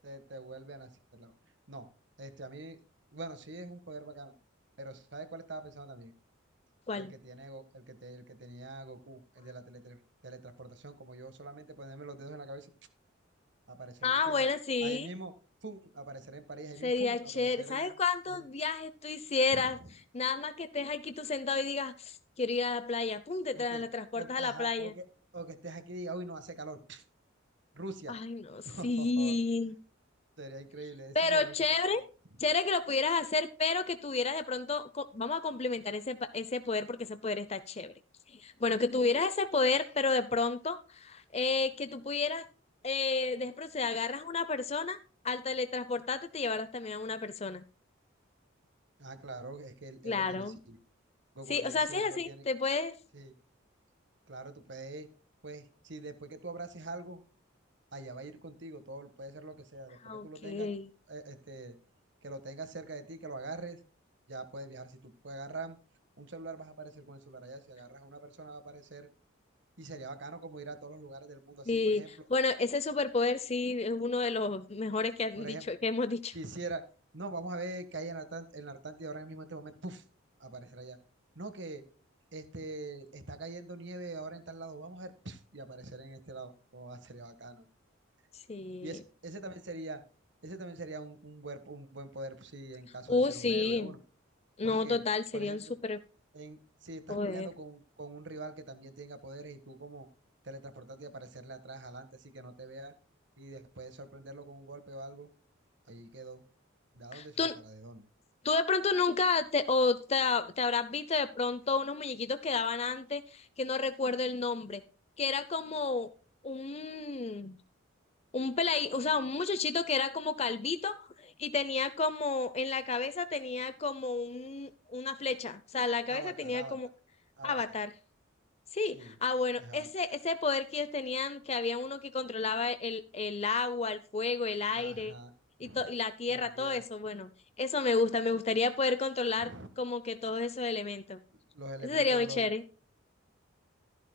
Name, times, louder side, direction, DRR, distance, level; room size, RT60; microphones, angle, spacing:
voice 1, 0.0-1.3 1.7-1.9 2.2-2.8 3.1-4.3 4.8-6.1 6.9-12.7 13.7-14.5 14.8-15.3 15.6-17.9 18.3-18.5 19.5-19.9 23.5-23.8 24.1-25.0 25.3-27.0 27.7-28.2 28.6-29.4 30.4-31.5 49.0-50.8 51.3-52.4 53.1-53.3 54.3-55.1 55.4-57.2 57.9-60.7 61.1-61.8 62.2-63.8 64.3-65.8 66.2-69.1 69.8-72.1 75.4-75.7 76.3-76.8 77.1-80.0 80.4-81.0 81.3-81.8 82.3-87.7 88.8-90.0 90.4-94.0 94.6-95.0 95.3-95.8 96.3-100.1 100.4-102.9 103.4-105.3 105.9-106.4 106.9-108.1 126.1-126.8 127.4-127.6 128.9-129.1 129.6-129.9 134.8-135.3 135.6-135.9 136.3-136.8 139.4-139.7 141.3-142.5, right 2 dB, 60° right, 10 dB, 1.5 m, -44 dB
voice 2, 14.0-15.1 16.8-19.8 20.1-24.9 28.1-29.7 31.2-32.0 32.4-37.9 38.3-42.5 42.8-45.0 45.2-47.6 50.0-50.6 51.5-52.9 60.0-60.9 71.7-76.4 88.3-89.0 93.1-93.9 94.6-95.6 95.9-96.0 97.1-97.5 107.1-107.5 108.4-114.8 115.2-116.1 116.4-117.6 118.3-126.9 127.4-127.9 128.7-135.1 135.6-137.3 137.6-139.5 139.8-141.2 141.8-142.6, left 4 dB, 30° left, 12 dB, 0.6 m, -31 dB
14.0 x 11.0 x 2.2 m, 0.37 s
head